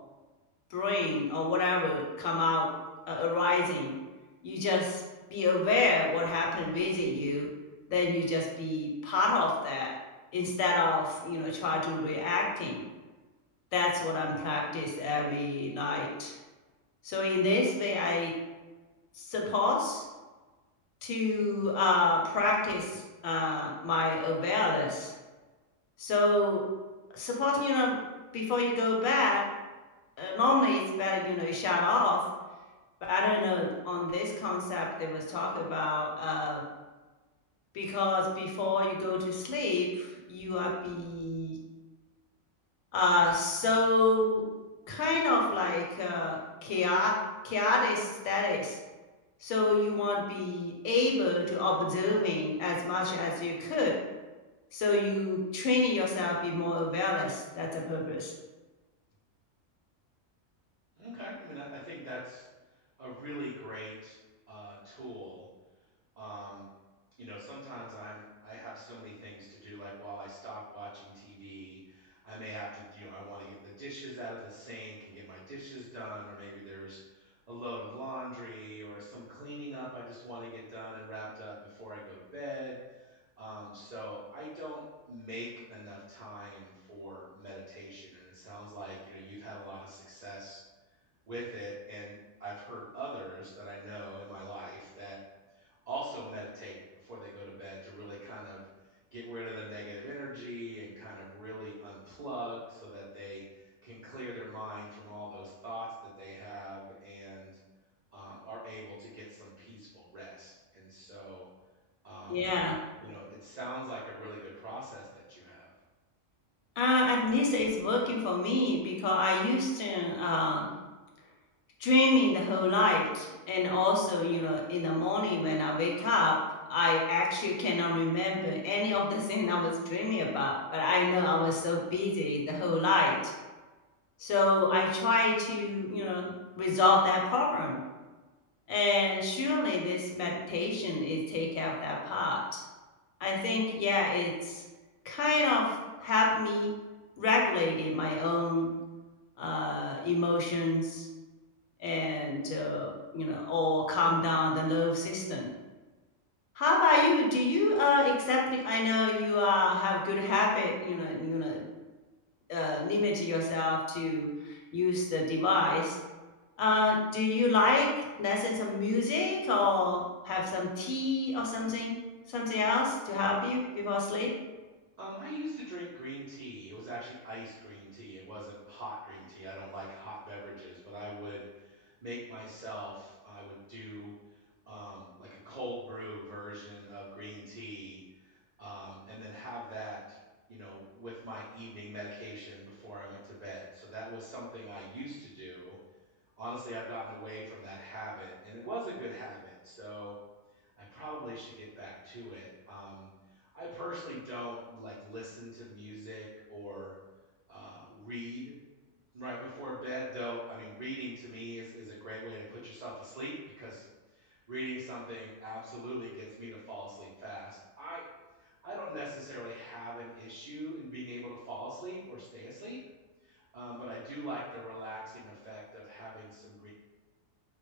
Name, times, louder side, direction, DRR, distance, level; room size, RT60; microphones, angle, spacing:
voice 1, 0.7-2.7 3.1-4.0 4.4-5.0 5.3-7.5 7.9-9.9 10.3-12.8 13.7-16.4 17.0-18.3 19.1-20.0 21.0-25.1 26.0-26.6 27.1-28.0 28.3-29.5 30.2-32.2 33.0-36.6 37.7-41.6 42.9-44.4 44.9-47.2 47.4-48.8 49.4-53.9 54.7-58.3 112.3-112.8 116.8-120.7 121.8-126.4 126.7-133.3 134.2-137.8 138.7-142.6 143.2-144.6 145.1-146.7 147.2-148.7 149.4-151.1 151.8-155.5 156.6-161.6 162.5-166.0 166.6-172.0 172.3-174.3, left 3 dB, 85° left, 0 dB, 1.0 m, -28 dB
voice 2, 61.0-62.5 63.0-64.2 64.5-65.5 66.2-66.7 67.2-90.6 91.3-95.2 95.5-105.9 106.2-107.5 108.1-111.5 112.0-112.5 113.0-115.7 175.0-184.1 184.7-190.2 190.5-195.8 196.4-200.1 200.9-206.9 207.5-208.5 209.1-213.8 214.1-218.0 218.4-222.8 223.2-226.7, equal, 90° right, -7 dB, 0.3 m, -43 dB
2.1 x 2.1 x 2.9 m, 1.2 s
omnidirectional pair, 1.4 m